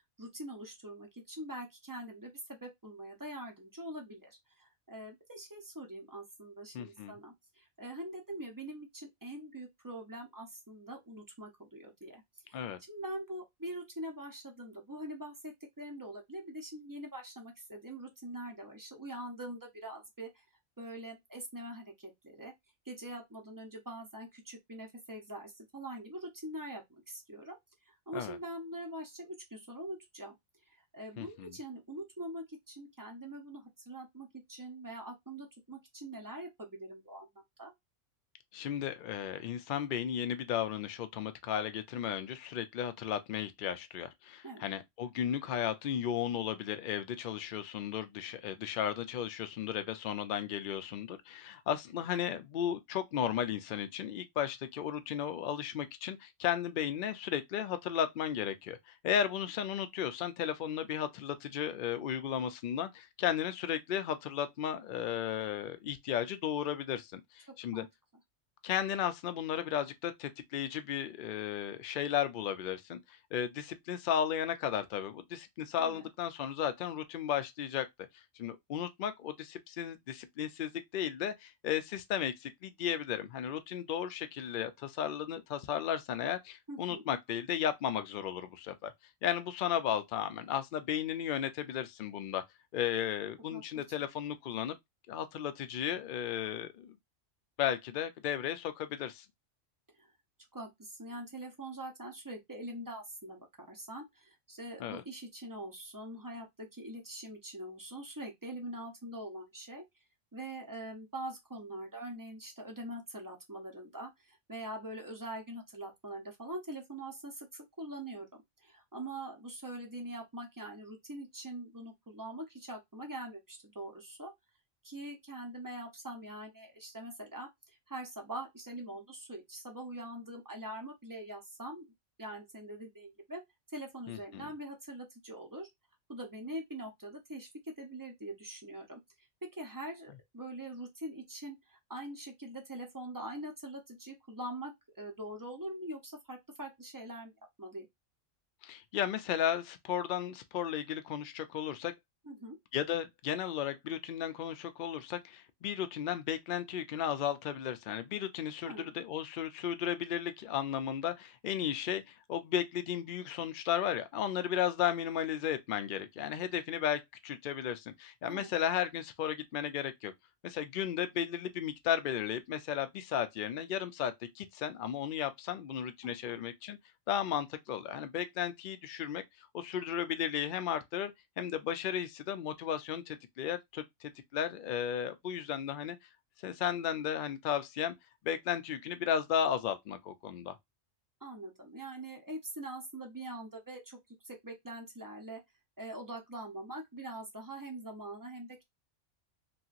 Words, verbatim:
rutin oluşturmak için belki kendimde bir sebep bulmaya da yardımcı olabilir. Ee, bir de şey sorayım aslında şimdi sana. Ee, hani dedim ya benim için en büyük problem aslında unutmak oluyor diye. Evet. Şimdi ben bu bir rutine başladığımda bu hani bahsettiklerim de olabilir. Bir de şimdi yeni başlamak istediğim rutinler de var. İşte uyandığımda biraz bir böyle esneme hareketleri, gece yatmadan önce bazen küçük bir nefes egzersizi falan gibi rutinler yapmak istiyorum. Ama evet. Şimdi ben bunlara başlayacağım. üç gün sonra unutacağım. Bunun için hani unutmamak için, kendime bunu hatırlatmak için veya aklımda tutmak için neler yapabilirim bu anlamda? Şimdi, eee, insan beyni yeni bir davranışı otomatik hale getirmeden önce sürekli hatırlatmaya ihtiyaç duyar. Evet. Hani, o günlük hayatın yoğun olabilir, evde çalışıyorsundur, dışa eee, dışarıda çalışıyorsundur, eve sonradan geliyorsundur. Aslında, hani, bu çok normal insan için. İlk baştaki o rutine o alışmak için kendi beynine sürekli hatırlatman gerekiyor. Eğer bunu sen unutuyorsan telefonuna bir hatırlatıcı, eee, uygulamasından kendine sürekli hatırlatma, eee, ihtiyacı doğurabilirsin. Çok Şimdi mantıklı. kendine aslında bunları birazcık da tetikleyici bir, eee, şeyler bulabilirsin. Eee, disiplin sağlayana kadar tabii bu. Disiplin Evet. sağladıktan sonra zaten rutin başlayacaktır. Şimdi unutmak o disipsiz disiplinsizlik değil de, eee, sistem eksikliği diyebilirim. Hani rutini doğru şekilde tasarlanı tasarlarsan eğer Hı hı. unutmak değil de yapmamak zor olur bu sefer. Yani bu sana bağlı tamamen. Aslında beynini yönetebilirsin bunda. Eee, Çok bunun için de haklısın. telefonunu kullanıp hatırlatıcıyı, eee belki de devreye sokabilirsin. Çok haklısın. Yani telefon zaten sürekli elimde aslında bakarsan. İşte bu Evet. iş için olsun, hayattaki iletişim için olsun sürekli elimin altında olan şey ve, emm, bazı konularda örneğin, işte, ödeme hatırlatmalarında veya böyle özel gün hatırlatmalarında falan telefonu aslında sık sık kullanıyorum. Ama bu söylediğini yapmak, yani rutin için bunu kullanmak hiç aklıma gelmemişti doğrusu ki kendime yapsam, yani, işte, mesela her sabah, işte, limonlu su iç. Sabah uyandığım alarma bile yazsam, yani, senin de dediğin gibi telefon Hı hı. üzerinden bir hatırlatıcı olur. Bu da beni bir noktada teşvik edebilir diye düşünüyorum. Peki her böyle rutin için aynı şekilde telefonda aynı hatırlatıcıyı kullanmak, eee, doğru olur mu yoksa farklı farklı şeyler mi yapmalıyım? Ya, mesela spordan sporla ilgili konuşacak olursak Hı hı. ya da genel olarak bir rutinden konuşacak olursak bir rutinden beklenti yükünü azaltabilirsin. Hani, bir rutini Evet. sürdürde o sür sürdürebilirlik anlamında en iyi şey o beklediğin büyük sonuçlar var ya, onları biraz daha minimalize etmen gerek. Yani hedefini belki küçültebilirsin. Ya, Evet. mesela her gün spora gitmene gerek yok. Mesela günde belirli bir miktar belirleyip mesela bir saat yerine yarım saatte gitsen ama onu yapsan bunu Hı rutine hı. çevirmek için daha mantıklı oluyor. Hani, beklentiyi düşürmek o sürdürülebilirliği hem arttırır hem de başarı hissi de motivasyonu tetikleyer tö tetikler. Eee, bu yüzden de, hani, se senden de, hani, tavsiyem beklenti yükünü biraz daha azaltmak o konuda. Anladım. Yani hepsini aslında bir anda ve çok yüksek beklentilerle, eee, odaklanmamak biraz daha hem zamana hem de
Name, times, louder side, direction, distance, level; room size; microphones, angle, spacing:
voice 1, 0.2-12.2 12.5-12.6 12.9-20.4 20.8-22.5 22.9-27.6 27.8-30.3 30.9-37.3 37.6-37.7 44.4-44.7 67.5-67.9 75.8-76.1 86.7-87.0 93.5-93.8 100.0-100.1 100.5-109.8 110.3-124.3 124.8-127.5 127.9-131.9 132.2-133.4 133.7-135.7 136.1-139.0 139.4-147.3 147.6-147.9 152.2-152.6 158.6-158.9 168.3-168.5 176.0-176.4 191.2-194.0 194.2-195.4 195.8-198.6, right 1 dB, 20° right, 0.6 m, -43 dB
voice 2, 6.7-7.1 12.5-12.8 28.1-28.3 31.2-31.5 38.5-67.8 68.6-77.9 78.4-88.9 89.2-92.4 92.7-94.8 95.1-96.9 97.6-99.3 104.8-105.0 134.1-134.5 148.6-151.9 152.7-170.1 170.4-176.8 177.1-179.2 179.5-186.0 186.4-187.9 188.2-190.5, left 9 dB, 60° left, 0.5 m, -34 dB
3.0 x 2.8 x 2.4 m
omnidirectional pair, 1.3 m